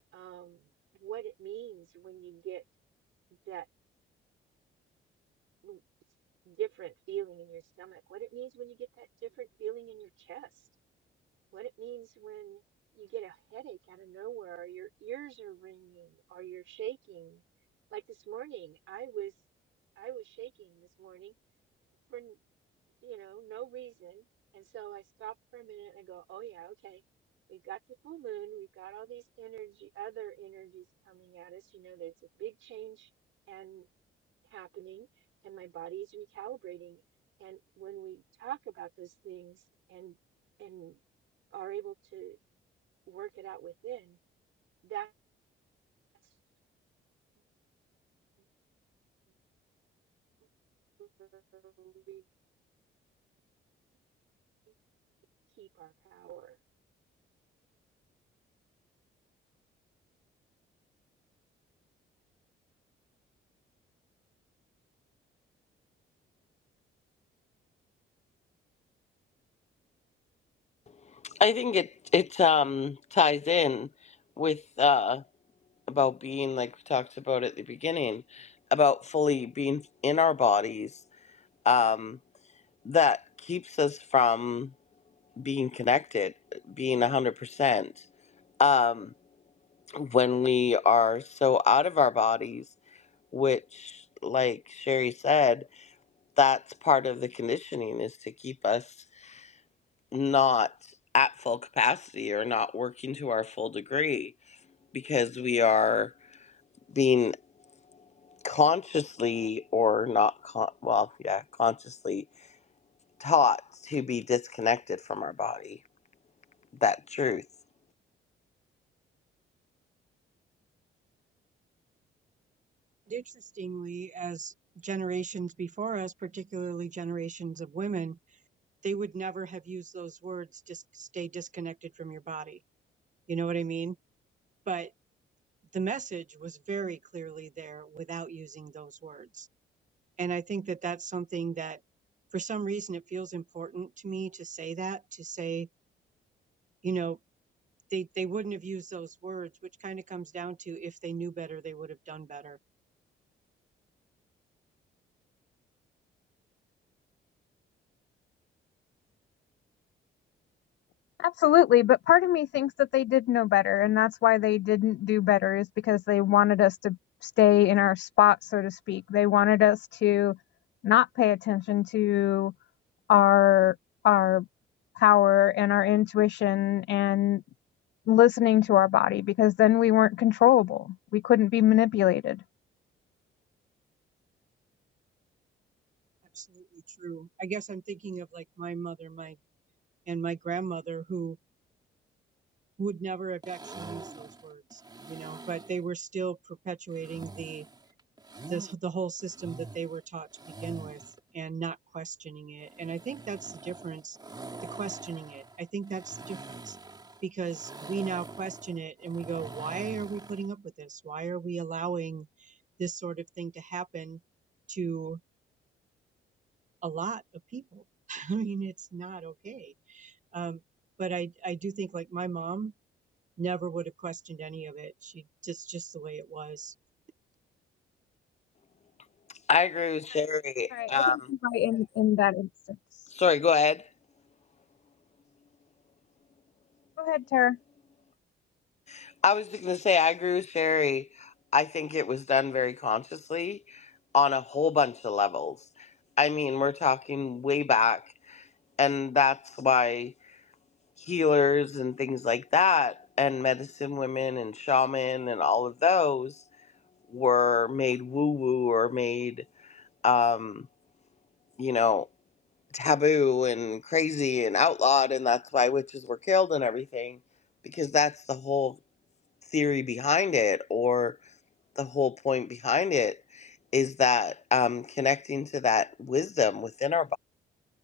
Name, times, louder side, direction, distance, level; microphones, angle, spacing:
voice 1, 0.1-2.6 3.5-3.7 5.6-5.8 6.4-10.5 11.5-12.6 12.9-17.4 17.9-19.3 20.0-21.3 22.1-22.4 23.0-24.3 24.5-27.0 27.5-33.1 33.5-33.9 34.5-35.1 35.4-37.0 37.4-39.6 39.9-40.2 40.6-41.0 41.5-42.4 43.1-44.2 44.8-45.1 51.0-52.2 55.6-56.6, right 12 dB, 80° right, 6.4 m, -43 dB
voice 2, 71.4-73.9 74.4-75.2 75.9-80.9 81.6-82.2 82.8-84.7 85.4-87.9 88.6-89.1 89.9-92.6 93.3-95.7 96.4-98.9 99.2-99.5 100.1-100.7 101.1-104.3 104.9-106.1 106.9-107.4 108.4-112.2 113.2-115.8 116.8-117.4 229.5-231.3 233.1-233.8 238.9-243.9 244.1-245.6 246.2-248.4 248.8-250.1 251.1-256.3 257.1-259.4 259.7-260.7 261.6-262.1 262.7-267.2 267.6-268.7 269.5-271.2 271.8-277.2, left 6 dB, 35° left, 1.1 m, -26 dB
voice 3, 123.1-124.5 124.8-128.2 128.8-132.6 133.3-134.0 134.7-134.9 135.7-139.5 140.2-141.8 142.3-145.7 146.8-147.2 147.9-149.5 149.8-152.6 186.3-189.4 190.1-191.4 192.8-194.8 195.1-197.7 198.5-200.3 200.6-201.0 201.3-204.2 204.6-206.8 207.2-214.2 214.7-215.2 216.8-217.2 217.5-220.6 221.0-222.7 223.4-226.7, right 6 dB, 40° right, 1.5 m, -36 dB
voice 4, 161.2-167.0 167.2-170.4 170.8-172.5 173.1-173.7 174.0-174.4 175.0-177.4 178.1-182.4 230.7-231.0 231.4-232.5 237.0-237.6, left 13 dB, 65° left, 0.5 m, -22 dB
sound 1, 193.4-195.8 196.9-198.7 199.2-201.2 202.6-210.5, right 3 dB, 20° right, 3.6 m, -45 dB
cardioid pair, 90°, 20 cm